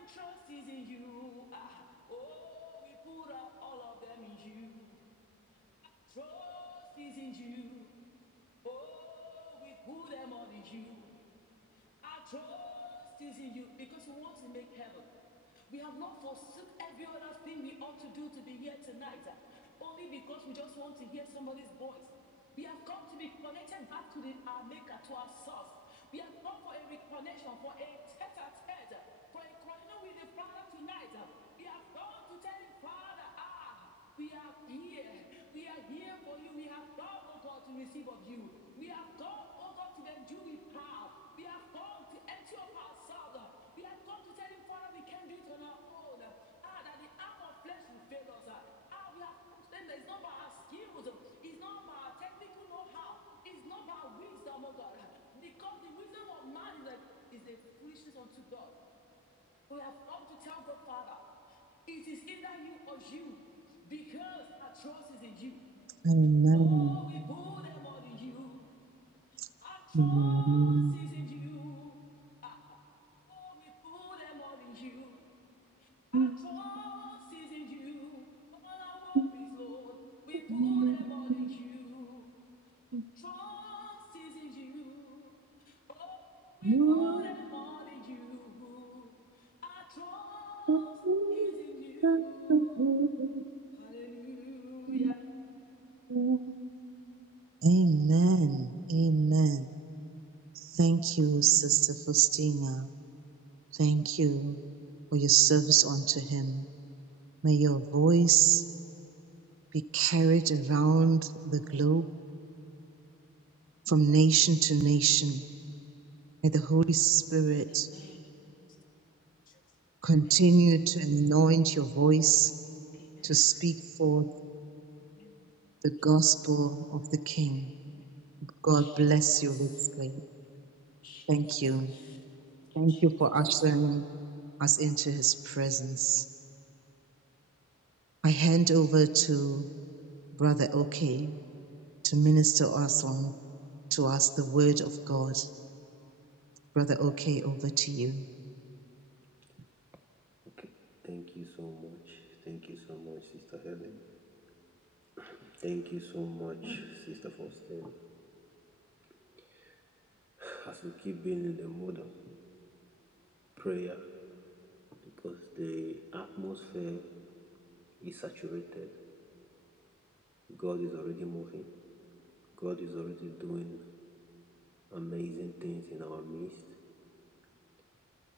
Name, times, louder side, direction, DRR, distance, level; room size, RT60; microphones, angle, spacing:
voice 1, 0.0-5.0 6.1-7.9 8.6-11.2 11.7-15.0 15.5-22.0 22.6-29.1 29.3-31.3 31.6-57.0 57.3-58.7 59.7-61.6 61.9-63.4 63.7-65.6 66.5-68.7 69.6-72.0 72.4-72.8 73.3-75.2 75.8-78.3 78.6-80.0 80.3-82.3 83.2-85.4 85.7-86.2 86.6-91.0 91.3-93.0 93.7-95.3 117.7-118.3 119.5-119.6 120.2-120.5 122.9-123.6 125.0-125.5 127.5-128.1 128.7-129.1 129.5-129.9 131.0-131.3 131.9-132.2 132.6-133.0, left 2 dB, 40° left, 3 dB, 2.1 m, -48 dB
voice 2, 66.0-67.0 69.9-71.1 76.1-76.3 79.1-79.3 80.5-81.0 81.4-81.5 82.9-83.0 86.6-87.2 90.7-91.5 92.0-92.2 92.5-93.4 94.9-95.1 96.1-96.6 97.6-99.7 100.6-102.9 103.8-104.6 105.1-106.7 107.4-108.6 109.7-112.1 113.9-115.4 116.4-117.9 120.0-122.5 123.2-124.3 125.8-127.7 128.6-129.7 130.0-130.2 131.3-131.9 132.7-134.1 134.6-136.2 138.2-139.7 140.4-141.4 142.0-143.3 143.9-145.5 146.8-148.2, right 5 dB, 60° right, 13 dB, 0.6 m, -26 dB
voice 3, 151.0-154.1 155.2-157.9 159.3-159.8 160.4-162.1 163.6-164.1 165.0-167.1 168.0-168.9 170.5-171.7 172.6-173.8 174.9-176.6, equal, 10° right, 5 dB, 0.9 m, -41 dB
29.5 x 27.5 x 6.9 m, 3.0 s
head